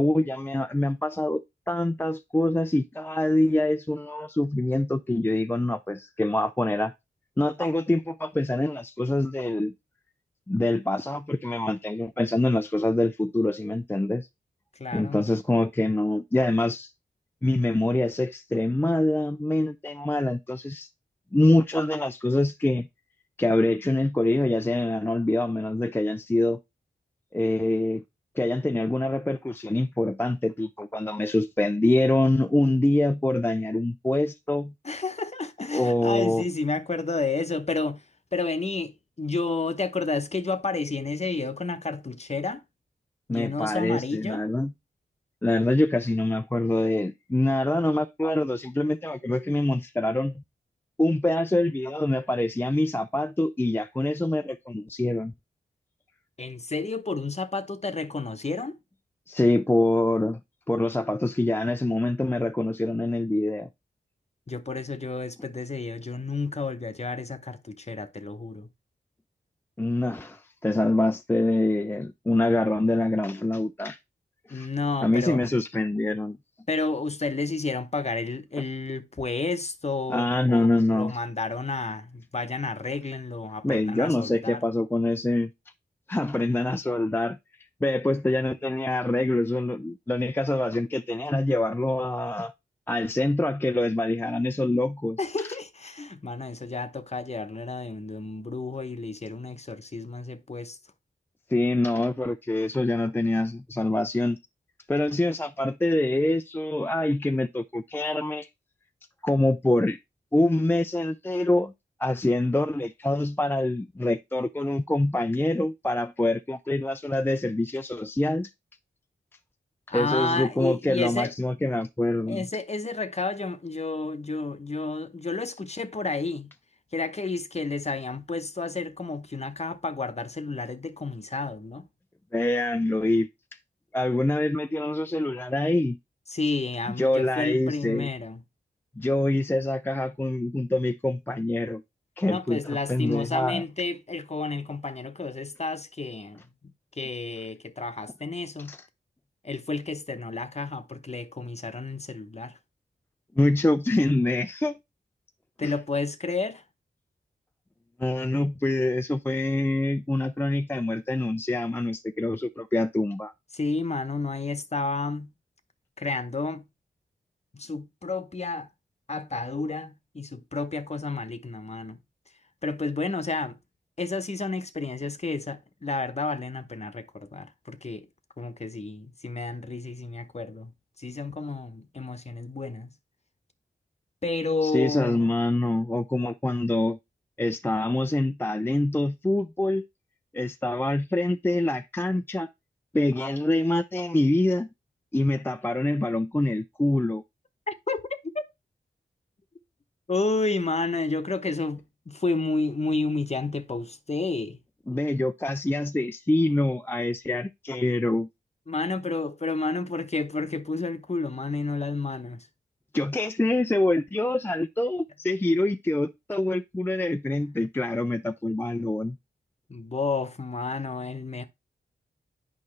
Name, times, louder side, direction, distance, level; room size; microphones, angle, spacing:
voice 1, 0.0-6.9 7.4-9.7 10.5-14.3 14.9-16.9 17.4-20.9 21.3-22.9 23.4-26.6 27.3-28.0 28.4-34.7 35.7-36.4 43.3-44.7 45.4-50.4 51.0-55.3 59.3-60.4 60.7-63.7 69.8-74.0 74.5-74.7 75.0-76.4 80.1-81.1 83.6-85.5 86.1-87.4 87.8-92.5 92.9-95.2 101.5-104.4 104.9-108.5 109.2-110.0 110.3-111.7 112.0-118.5 119.9-122.5 132.3-133.3 133.9-136.0 137.0-138.1 139.0-141.8 142.2-143.6 148.7-148.8 153.4-154.7 155.6-155.7 158.0-163.3 184.6-187.0 187.4-189.9 190.3-192.5 192.9-194.7 195.1-197.2 204.9-208.3 212.9-219.2, left 1 dB, 10° left, 0.4 m, -25 dB
voice 2, 14.7-15.3 34.8-38.0 38.3-42.6 43.3-44.4 56.4-58.8 64.5-68.7 74.5-75.4 76.7-84.6 95.2-100.8 119.9-121.3 122.3-126.5 126.9-131.9 136.3-138.4 142.2-148.8 149.4-152.6 155.6-156.6 163.5-165.3 166.0-166.6 167.5-168.7 169.1-172.0 172.6-173.6 174.0-178.1 178.4-180.7 181.0-182.9 184.2-185.3 197.7-198.4 200.1-204.6 208.7-212.5 219.7-221.4, left 3 dB, 35° left, 0.9 m, -31 dB
8.7 x 5.3 x 3.2 m
cardioid pair, 60°, 19 cm